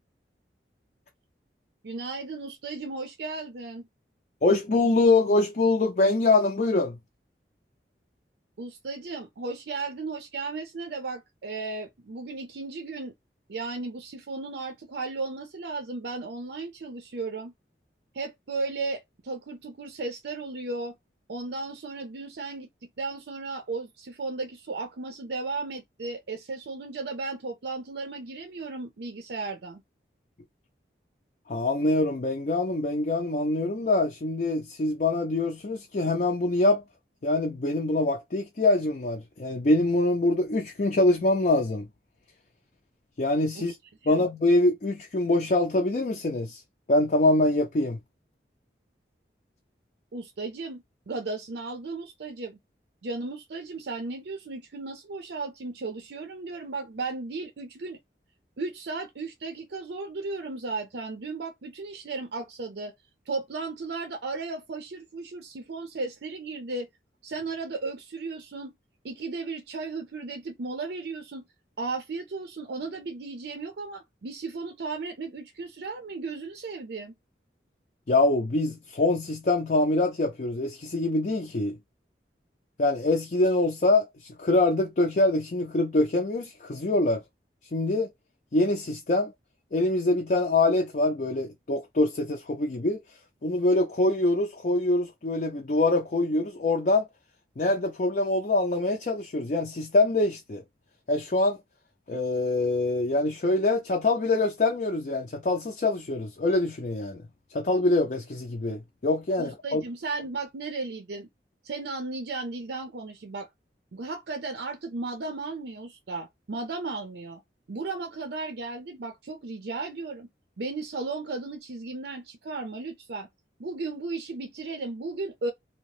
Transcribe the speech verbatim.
Günaydın ustacığım, hoş geldin. Hoş bulduk, hoş bulduk. Bengi Hanım buyurun. Ustacığım, hoş geldin, hoş gelmesine de bak. E, bugün ikinci gün, yani bu sifonun artık hallolması lazım. Ben online çalışıyorum. Hep böyle takır tukur sesler oluyor. Ondan sonra dün sen gittikten sonra o sifondaki su akması devam etti. E, ses olunca da ben toplantılarıma giremiyorum bilgisayardan. Ha, anlıyorum Bengi Hanım, Bengi Hanım anlıyorum da şimdi siz bana diyorsunuz ki hemen bunu yap. Yani benim buna vakti ihtiyacım var. Yani benim bunun burada üç gün çalışmam lazım. Yani siz Ustacığım, bana bu evi üç gün boşaltabilir misiniz? Ben tamamen yapayım. ustacığım, gadasını aldığım ustacığım. Canım ustacığım, sen ne diyorsun? Üç gün nasıl boşaltayım? Çalışıyorum diyorum. Bak ben değil üç gün, üç saat üç dakika zor duruyorum zaten. Dün bak bütün işlerim aksadı. Toplantılarda araya faşır fuşur sifon sesleri girdi. Sen arada öksürüyorsun. İkide bir çay höpürdetip mola veriyorsun. Afiyet olsun. Ona da bir diyeceğim yok ama bir sifonu tamir etmek üç gün sürer mi? Gözünü sevdiğim. Yahu biz son sistem tamirat yapıyoruz. Eskisi gibi değil ki. Yani eskiden olsa işte kırardık, dökerdik. Şimdi kırıp dökemiyoruz ki kızıyorlar. Şimdi yeni sistem. Elimizde bir tane alet var böyle doktor stetoskopu gibi. Bunu böyle koyuyoruz, koyuyoruz böyle bir duvara koyuyoruz. Oradan nerede problem olduğunu anlamaya çalışıyoruz. Yani sistem değişti. Yani şu an eee, yani şöyle çatal bile göstermiyoruz yani. Çatalsız çalışıyoruz. Öyle düşünün yani. Çatal bile yok eskisi gibi. Yok yani. Ustacığım sen bak nereliydin? Seni anlayacağın dilden konuşayım. Bak hakikaten artık madam almıyor usta. Madam almıyor. Burama kadar geldi. Bak çok rica ediyorum. Beni salon kadını çizgimden çıkarma lütfen. Bugün bu işi bitirelim. Bugün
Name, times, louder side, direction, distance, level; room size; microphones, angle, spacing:
voice 1, 1.8-3.9 8.6-13.1 13.5-17.5 18.1-21.0 21.3-22.7 23.0-29.8 43.6-43.7 44.0-44.2 50.1-52.6 53.0-58.0 58.6-62.9 63.3-66.9 67.2-68.7 69.0-71.4 71.8-77.1 109.4-111.3 111.6-113.5 113.9-117.4 117.7-120.3 120.6-123.3 123.6-125.5, right 3 dB, 70° right, 0.5 m, -35 dB
voice 2, 4.4-7.0 31.5-36.8 37.2-41.9 43.2-43.8 44.1-46.6 46.9-48.0 78.1-81.8 82.8-87.2 87.7-88.1 88.5-89.3 89.7-93.0 93.4-97.0 97.6-100.6 101.1-101.6 102.1-107.2 107.5-109.8, left 2 dB, 45° left, 0.4 m, -24 dB
2.8 x 2.0 x 2.9 m
head